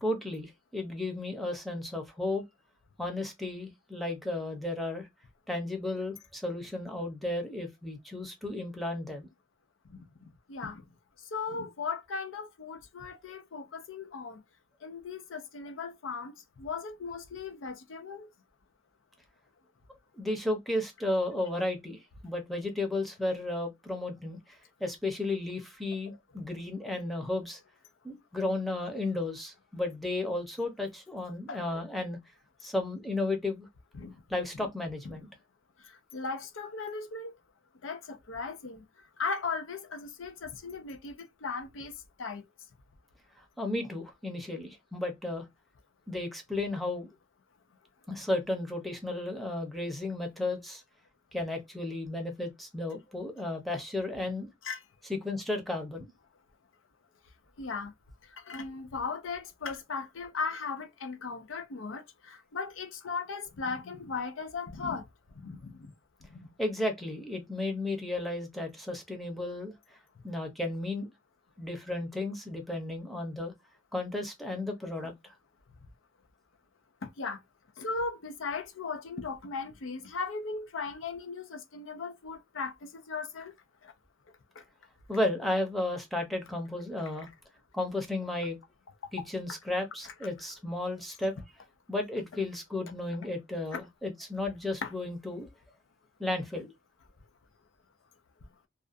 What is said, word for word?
Totally. It gave me a sense of hope, honesty, like uh, there are tangible solutions out there if we choose to implant them. Yeah. So, what kind of foods were they focusing on in these sustainable farms? Was it mostly vegetables? They showcased uh, a variety, but vegetables were uh, promoting, especially leafy green and uh, herbs grown uh, indoors. But they also touch on uh, and some innovative livestock management. Livestock management? That's surprising. I always associate sustainability with plant based diets. Uh, me too, initially, but uh, they explain how certain rotational uh, grazing methods can actually benefit the po- uh, pasture and sequestered carbon. Yeah. Um, wow, that's perspective I haven't encountered much, but it's not as black and white as I thought. Exactly, it made me realize that sustainable uh, can mean different things depending on the context and the product. Yeah. So, besides watching documentaries, have you been trying any new sustainable food practices yourself? Well, I've uh, started compos- uh, composting my kitchen scraps. It's small step, but it feels good knowing it. Uh, it's not just going to landfill.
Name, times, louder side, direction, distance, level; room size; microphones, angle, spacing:
voice 1, 0.0-2.4 3.0-5.1 5.5-9.3 20.1-27.6 28.0-32.2 32.6-33.7 34.3-35.3 43.6-45.5 46.1-47.1 48.1-50.8 51.3-54.5 55.1-56.1 66.6-69.7 70.2-71.1 71.6-73.5 73.9-75.1 85.1-87.3 87.7-88.6 89.1-91.4 91.9-95.5 96.2-96.7, left 2 dB, ahead, 0.6 m, -33 dB
voice 2, 9.9-10.9 11.3-14.4 14.8-18.3 31.5-31.8 33.9-34.2 35.0-35.2 35.8-37.3 37.8-38.8 39.2-41.9 42.2-42.4 54.6-54.8 57.6-57.9 58.4-65.1 65.4-65.9 66.3-66.5 77.0-77.4 77.8-83.5 83.8-83.9 84.6-84.7 90.0-90.1 93.7-93.8 94.8-94.9, left 4 dB, 80° left, 0.6 m, -37 dB
2.4 x 2.2 x 2.5 m
head